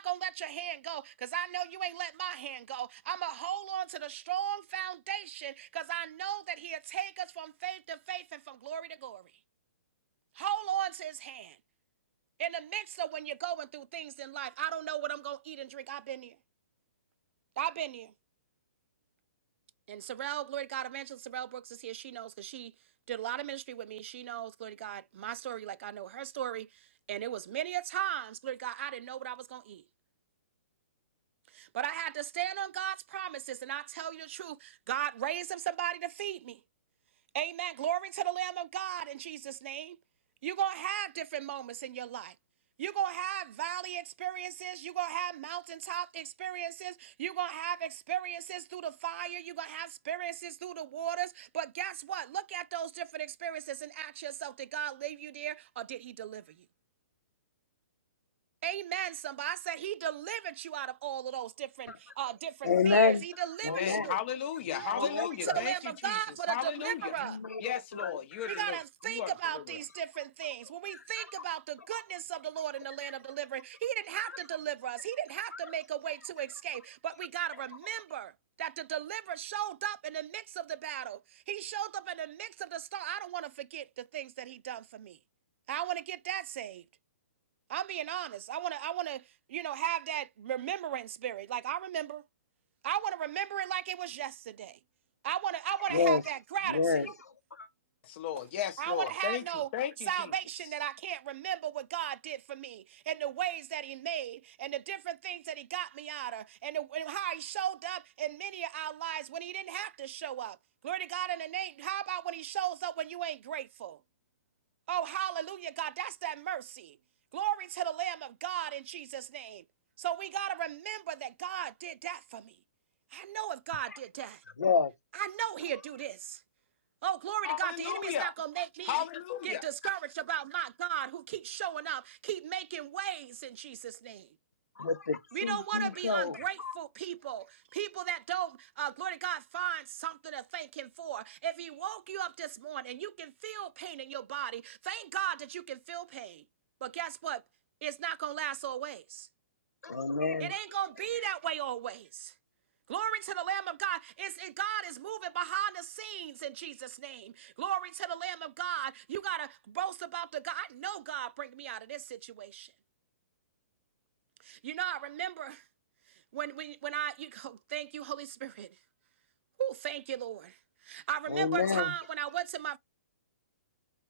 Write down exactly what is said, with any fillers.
gonna let your hand go because I know you ain't let my hand go. I'm gonna hold on to the strong foundation because I know that he'll take us from faith to faith and from glory to glory. Hold on to his hand. In the midst of when you're going through things in life, I don't know what I'm gonna eat and drink. I've been here. I've been here. And Sorrel, glory to God, Evangelist Sorrel Brooks is here. She knows because she did a lot of ministry with me. She knows, glory to God, my story like I know her story. And it was many a times, glory to God, I didn't know what I was going to eat. But I had to stand on God's promises. And I tell you the truth, God raised up somebody to feed me. Amen. Glory to the Lamb of God in Jesus' name. You're going to have different moments in your life. You're going to have valley experiences. You're going to have mountaintop experiences. You're going to have experiences through the fire. You're going to have experiences through the waters. But guess what? Look at those different experiences and ask yourself, did God leave you there or did he deliver you? Amen, somebody. I said he delivered you out of all of those different uh, different Amen. fears. He delivered Amen. you. Hallelujah. Hallelujah. To the Lamb of God for the Hallelujah. deliverer. Yes, Lord. You're we got to think about these different things. When we think about the goodness of the Lord in the land of deliverance, he didn't have to deliver us. He didn't have to make a way to escape. But we got to remember that the deliverer showed up in the midst of the battle. He showed up in the midst of the storm. I don't want to forget the things that he done for me. I want to get that saved. I'm being honest. I want to, I want to, you know, have that remembrance spirit. Like I remember, I want to remember it like it was yesterday. I want to, I want to yes. have that gratitude. Yes, Lord. Yes, Lord. I want to have Thank no you. salvation you, that I can't remember what God did for me and the ways that he made and the different things that he got me out of and, the, and how he showed up in many of our lives when he didn't have to show up. Glory to God in the name. How about when he shows up when you ain't grateful? Oh, hallelujah, God. That's that mercy. Glory to the Lamb of God in Jesus' name. So we got to remember that God did that for me. I know if God did that, yes. I know he'll do this. Oh, glory to God. Hallelujah. The enemy's not going to make me Hallelujah. get discouraged about my God who keeps showing up, keep making ways in Jesus' name. We don't want to be ungrateful people, people that don't, uh, glory to God, find something to thank him for. If he woke you up this morning and you can feel pain in your body, thank God that you can feel pain. But guess what? It's not going to last always. Amen. It ain't going to be that way always. Glory to the Lamb of God. It's, it, God is moving behind the scenes in Jesus' name. Glory to the Lamb of God. You got to boast about the God. I know God bring me out of this situation. You know, I remember when, when, when I, you go, thank you, Holy Spirit. Oh, thank you, Lord. I remember Amen. a time when I went to my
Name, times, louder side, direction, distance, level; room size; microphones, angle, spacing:
voice 1, 0.0-9.3 10.4-11.6 12.4-16.4 17.6-18.1 19.9-22.7 23.1-26.7 27.1-29.8 31.5-36.6 37.3-40.0 40.4-42.3 42.8-56.6 58.6-64.2 64.7-67.4 68.5-78.3 78.6-85.2 85.7-86.8 87.7-92.2 92.8-94.8 95.2-97.2 98.8-99.7 100.1-110.6 110.8-114.0 114.9-117.0 117.3-119.6 120.0-122.6 123.1-124.4 125.1-126.4 127.0-129.0 129.4-134.3 135.3-146.4 146.8-147.4 147.8-149.3 150.4-152.3 152.9-162.7 164.4-165.6 166.3-168.8 169.6-170.6 170.8-172.8, right 11 dB, 50° right, 0.4 m, -36 dB
voice 2, 62.6-63.2 63.6-64.1 64.9-65.6 67.5-67.7 68.0-68.1 68.4-68.6 95.9-96.2 96.7-97.1 97.6-97.7 124.6-124.9 134.8-136.4 149.8-150.5 171.3-171.9, left 4 dB, 90° left, 0.6 m, -28 dB
voice 3, 63.7-66.2 66.5-67.1 67.6-68.8 69.1-69.8 98.0-100.3 127.4-128.3 128.9-129.6, left 10 dB, 45° left, 0.8 m, -35 dB
4.6 x 3.2 x 3.0 m
hypercardioid pair, 125°, 8 cm